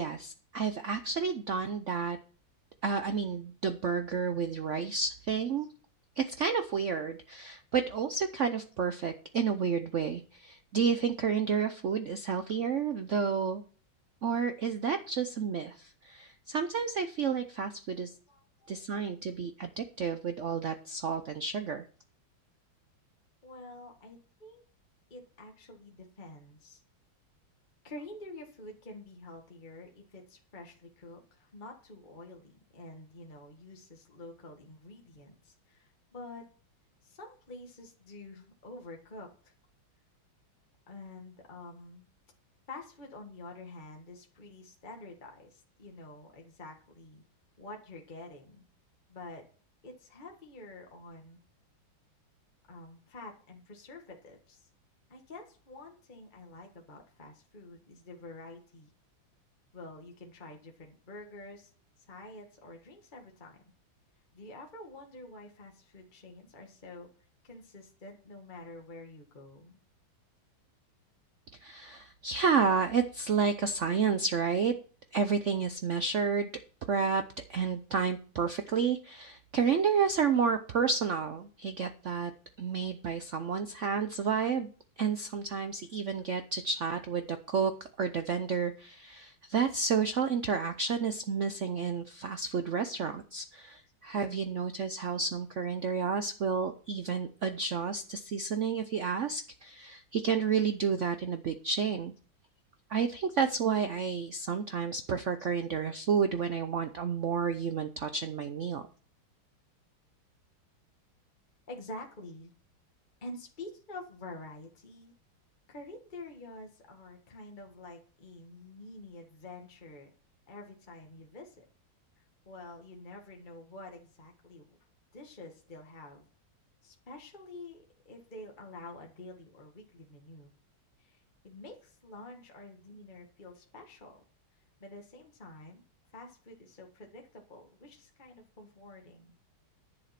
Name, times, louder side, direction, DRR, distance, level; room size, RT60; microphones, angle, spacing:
voice 1, 0.0-2.2 2.8-5.7 6.2-13.6 14.2-18.1 18.7-21.8 71.6-74.7 75.1-76.5 76.9-77.2 77.5-82.3 82.6-84.7 85.0-87.7 88.0-102.1 102.9-108.9, right 6 dB, 75° right, 9 dB, 0.6 m, -30 dB
voice 2, 18.3-18.8 23.4-24.6 25.1-26.8 27.8-36.5 37.0-39.5 40.9-42.1 42.7-47.2 47.6-48.6 49.1-49.4 49.8-51.4 52.7-54.7 55.1-58.9 59.7-61.7 62.0-63.6 64.3-67.1 67.4-69.8 111.7-112.5 113.2-115.1 115.7-120.1 120.5-121.7 122.4-124.6 125.1-126.2 126.8-130.5 131.0-134.2 134.8-135.8 136.1-139.3, left 2 dB, 25° left, 1 dB, 1.7 m, -48 dB
10.5 x 8.0 x 5.8 m, 0.41 s
omnidirectional pair, 2.2 m